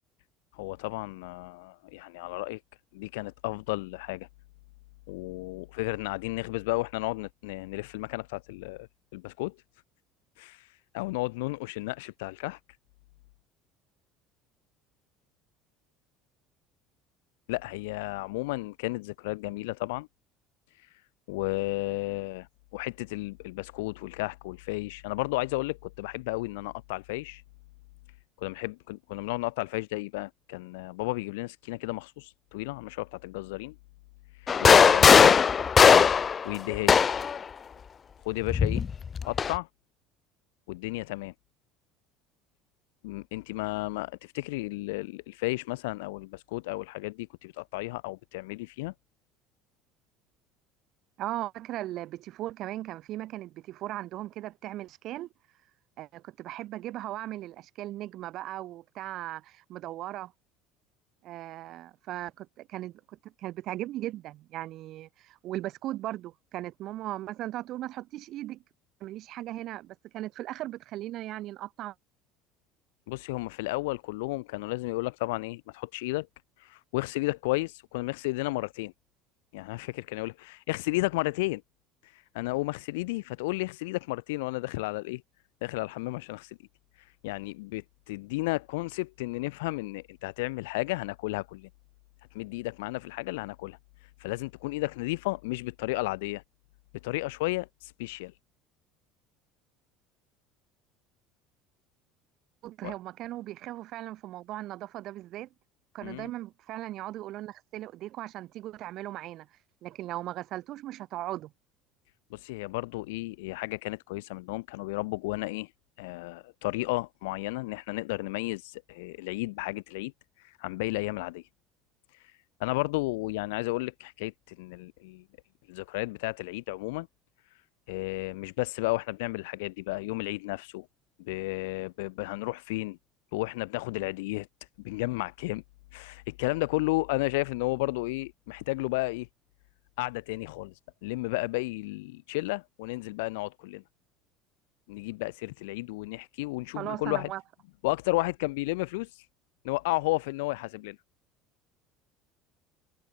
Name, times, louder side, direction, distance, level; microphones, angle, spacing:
voice 1, 0.5-2.6 2.9-4.3 5.1-9.6 10.4-12.6 17.5-20.1 20.7-21.0 21.3-27.4 28.4-33.7 34.3-35.4 36.4-37.0 38.2-38.9 39.2-39.7 40.7-41.3 43.0-48.9 73.1-76.3 76.6-78.9 79.5-81.6 82.0-85.2 85.6-86.6 87.0-91.7 92.3-96.4 97.0-98.4 102.8-102.9 106.0-106.3 112.3-115.7 116.0-120.1 120.4-121.5 122.1-125.2 125.7-127.1 127.5-127.6 127.9-130.9 131.2-133.0 133.3-134.5 134.8-135.6 135.9-139.3 140.0-143.8 144.9-147.3 147.8-149.3 149.6-151.0, left 22 dB, 65° left, 2.5 m, -33 dB
sound 1, 34.5-37.4 38.5-39.6, left 7 dB, 30° left, 0.8 m, -19 dB
voice 2, 51.2-55.3 56.0-60.3 61.2-68.6 69.0-71.9 102.6-105.5 105.9-109.5 109.8-111.5 146.8-147.4, right 15 dB, 50° right, 8.0 m, -38 dB
figure-of-eight pair, 65°, 0 cm